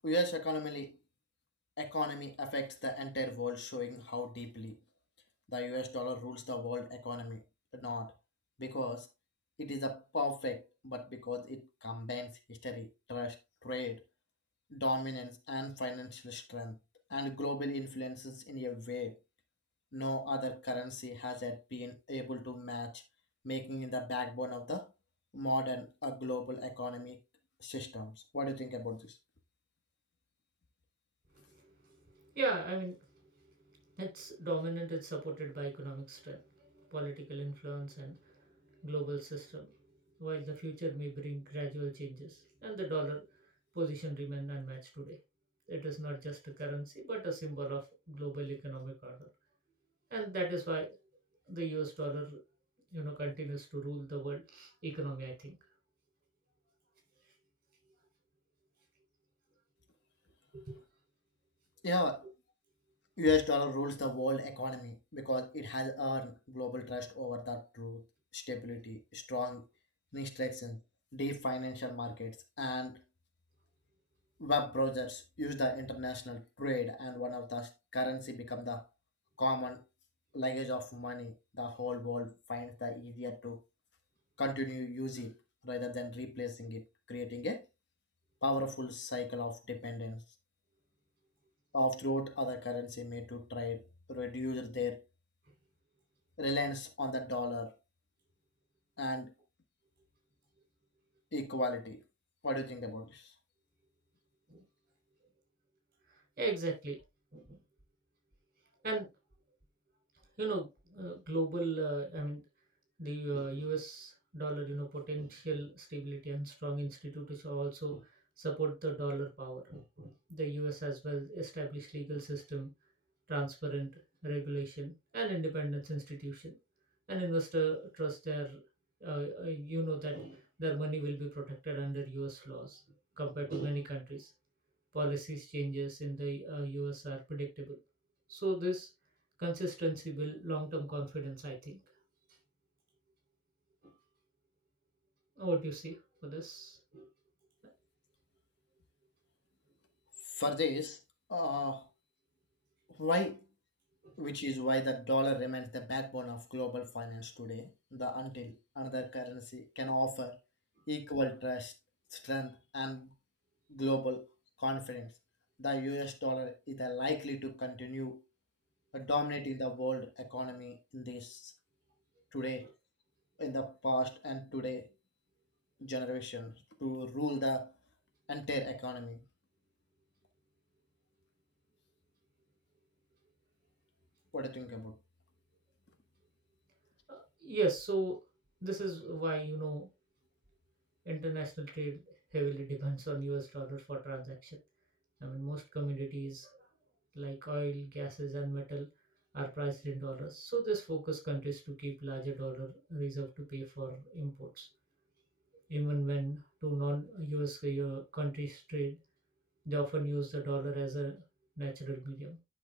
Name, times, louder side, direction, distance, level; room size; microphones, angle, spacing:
voice 1, 0.0-1.0 1.8-4.7 5.5-7.4 7.7-8.1 8.6-9.1 9.6-14.0 14.7-16.8 17.1-19.1 19.9-22.9 23.4-24.9 25.3-27.2 27.6-29.2 61.8-62.3 63.2-68.0 68.3-69.6 70.1-70.8 71.1-73.0 74.4-78.8 79.4-79.8 80.3-83.6 84.4-85.3 85.6-87.6 88.4-90.2 91.7-93.8 94.1-95.0 96.4-97.7 99.0-99.3 101.3-102.0 102.4-103.3 150.4-151.0 151.3-151.8 152.9-153.4 154.2-160.4 160.9-161.7 162.1-163.1 163.7-164.3 164.6-165.1 165.6-168.2 168.9-171.5 172.3-172.7 173.4-174.9 175.8-177.7 178.3-179.2 184.3-185.0, left 1 dB, 60° left, 1.2 m, -36 dB
voice 2, 32.3-33.0 34.0-38.3 38.8-39.7 40.2-43.2 43.7-45.2 45.7-49.3 50.1-50.9 51.5-52.4 52.9-55.6 60.5-60.6 104.5-104.6 106.4-107.0 107.3-107.6 108.8-109.1 110.4-112.4 113.0-118.1 118.4-122.7 123.3-123.9 124.2-126.6 127.1-128.6 129.0-132.8 133.2-134.3 134.9-137.8 138.3-138.9 139.4-141.8 143.8-143.9 145.4-147.1 154.0-154.1 172.6-172.7 187.1-188.2 188.6-189.9 191.1-192.0 192.3-194.5 195.2-196.6 197.1-198.9 199.3-204.7 205.7-209.0 209.7-211.2 211.6-212.4, right 2 dB, 45° right, 3.5 m, -37 dB
10.5 x 5.9 x 2.2 m
head